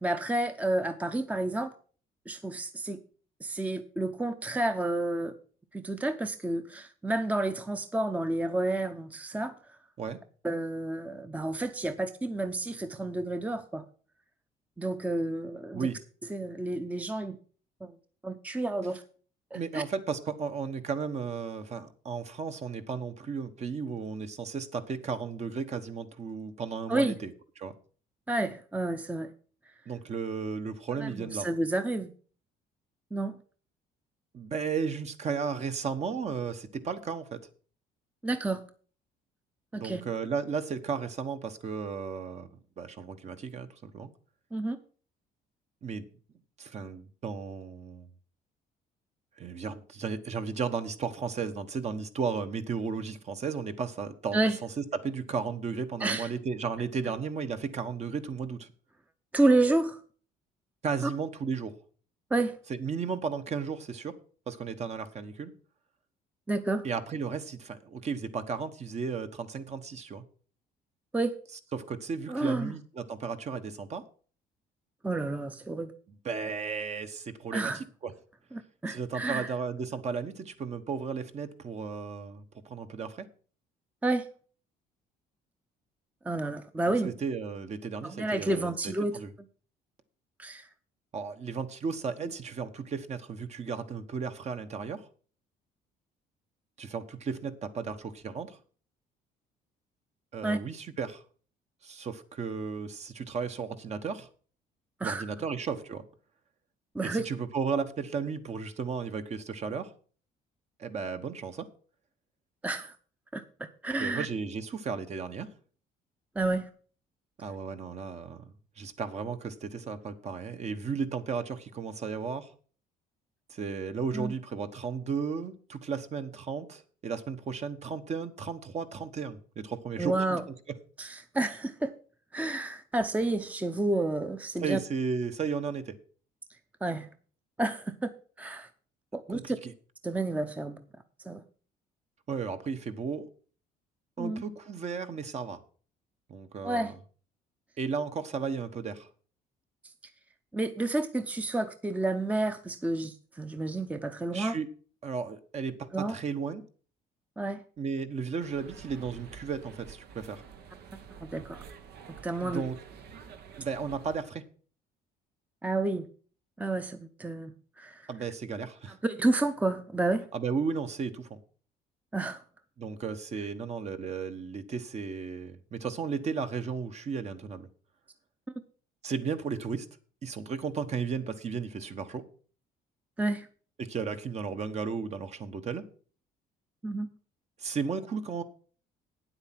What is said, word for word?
Mais après, heu, à Paris, par exemple, je trouve c c'est c'est le contraire, heu, plus total parce que même dans les transports, dans les R E R, dans tout ça, Ouais. heu, bah, en fait, il y a pas de clim même s'il fait trente degrés dehors, quoi. Donc heu, donc Oui. c'est les les gens, ils sont en cuir donc Mais en fait, parce qu'on on on est quand même, heu, enfin, en France, on n'est pas non plus un pays où on est censé se taper quarante degrés quasiment tout pendant un mois oui, l'été, quoi, tu vois? ouais, ouais, ouais, c'est vrai. Donc le le Quand problème, il vient même, de ça là. vous arrive, non? Beh, jusqu'à récemment, heu, c'était pas le cas, en fait. D'accord, Donc OK. heu, là là, c'est le cas récemment parce que, heu, bah, changement climatique, hein, tout simplement. Mmh mh. Mais enfin, dans et vient j'ai j'ai envie de dire dans l'histoire française, dans tu sais, dans l'histoire, heu, météorologique française, on n'est pas ça dans Ouais. censé se taper du quarante degrés pendant un mois l'été. Genre l'été dernier, moi, il a fait quarante degrés tout le mois d'août. Tous les jours? Quasiment tous les jours. Ouais, C'est minimum pendant quinze jours, c'est sûr, parce qu'on était en alerte canicule d'accord. et après le reste, il enfin, OK, il faisait pas quarante, il faisait, heu, trente-cinq trente-six, tu vois? Oui. Sauf que tu sais, vu que la nuit, la température elle descend pas, Oh là là, c'est horrible. beh, c'est problématique, quoi. Si la température elle descend pas la nuit, tu sais, tu peux même pas ouvrir les fenêtres pour, heu, pour prendre un peu d'air frais. Ouais. Oh là là, bah Donc oui, c'était, heu, l'été dernier, ça a dormir été, avec les heu, ça a été ventilos et tout. tendu. Alors les ventilos, ça aide si tu fermes toutes les fenêtres, vu que tu gardes un peu l'air frais à l'intérieur. Tu fermes toutes les fenêtres, tu as pas d'air chaud qui rentre. Heu, Ouais. Oui, super. Sauf que si tu travailles sur ordinateur, l'ordinateur il chauffe, tu vois? Bah Et si oui. tu peux pas ouvrir la fenêtre la nuit pour justement évacuer cette chaleur, eh ben, bonne chance, hein. Et moi j'ai j'ai souffert l'été dernier, hein. Ah ouais. Ah ouais, ouais, non là, heu, j'espère vraiment que cet été ça va pas être pareil et vu les températures qu'il commence à y avoir, c'est là Mmh. aujourd'hui il prévoit trente-deux, toute la semaine trente et la semaine prochaine trente et un, trente-trois, trente et un les trois premiers jours Waouh! donc heu, Ah ça y est, chez vous, heu, c'est ça y est, bien c'est ça y est, on est en été. ouais. Bon, nous, cette Compliqué. semaine, il va faire beau là, ça va. Ouais, alors après il fait beau, un Mmh. peu couvert mais ça va. Donc heu Ouais, et là encore ça va, il y a un peu d'air. mais le fait que tu sois à côté de la mer, parce que j enfin, j'imagine qu'elle est pas très Je loin, suis alors elle est pas pas non? très loin, Ouais. mais le village où j'habite, il est dans une cuvette en fait, si tu préfères. Ah d'accord. Donc tu as moins de Donc ben, on n'a pas d'air frais. ah oui. Ah ouais, ça doit être, heu, Ah ben c'est galère. un peu étouffant quoi. Bah ouais. Ah ben oui, oui, non, c'est étouffant. Ah. Donc heu, c'est non, non, le le l'été, c'est mais de toute façon, l'été, la région où je suis, elle est intenable. Mmh. C'est bien pour les touristes. Ils sont très contents quand ils viennent parce qu'ils viennent, il fait super chaud Ouais. et qu'il y a la clim dans leur bungalow ou dans leur chambre d'hôtel. Mmh mh. C'est moins cool quand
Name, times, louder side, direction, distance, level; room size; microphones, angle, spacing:
voice 1, 0.0-1.7 2.3-3.0 3.4-5.3 5.7-9.5 10.4-13.8 14.8-15.9 16.3-17.4 17.8-17.9 18.2-19.0 19.5-19.8 26.9-27.2 28.3-29.3 31.0-32.1 33.1-33.4 38.2-38.6 39.7-40.0 44.5-44.8 54.3-54.6 56.0-56.3 59.3-60.0 61.0-61.1 62.3-62.6 66.5-66.8 71.1-71.4 72.3-72.7 75.0-75.9 77.5-77.8 78.5-79.5 84.0-84.3 86.2-87.1 88.0-89.2 90.4-90.7 92.2-92.3 100.4-100.6 105.0-105.2 106.9-107.3 112.6-113.0 113.3-114.3 116.4-116.7 124.1-124.3 130.0-130.4 131.0-131.9 132.3-134.8 136.8-137.1 137.6-138.1 138.4-138.7 139.1-139.6 140.0-140.8 141.2-141.4 144.2-144.4 146.6-146.9 150.5-154.5 155.9-156.2 157.4-157.6 160.9-161.6 162.2-162.6 165.6-166.1 166.6-167.5 167.8-168.1 169.0-170.3 172.1-172.4 183.2-183.5 186.8-187.1, right 2 dB, 10° right, 0.7 m, -30 dB
voice 2, 19.5-27.3 27.6-27.7 29.9-31.5 34.3-37.4 39.7-44.1 45.8-46.1 46.6-48.1 49.4-58.7 60.8-61.7 62.7-64.1 64.5-65.5 66.8-70.2 71.7-74.0 76.2-78.1 78.9-83.3 87.0-89.3 91.1-95.1 96.8-98.6 100.3-101.2 101.8-104.3 105.0-106.0 107.0-109.9 110.8-111.7 114.0-115.5 117.4-118.4 118.8-122.5 123.5-130.4 134.6-135.9 139.3-139.7 142.3-143.3 144.2-145.6 146.3-146.9 147.8-149.1 154.3-154.7 155.0-156.6 157.8-160.4 162.4-162.7 163.6-164.4 168.1-169.0 170.3-171.4 172.8-177.7 179.0-179.9 180.2-182.2 183.8-185.8 187.6-188.4, right 5 dB, 40° right, 1.1 m, -34 dB
sound 1, 158.4-164.2, right 7 dB, 75° right, 1.2 m, -49 dB
9.1 x 8.0 x 5.9 m
cardioid pair, 110°, 17 cm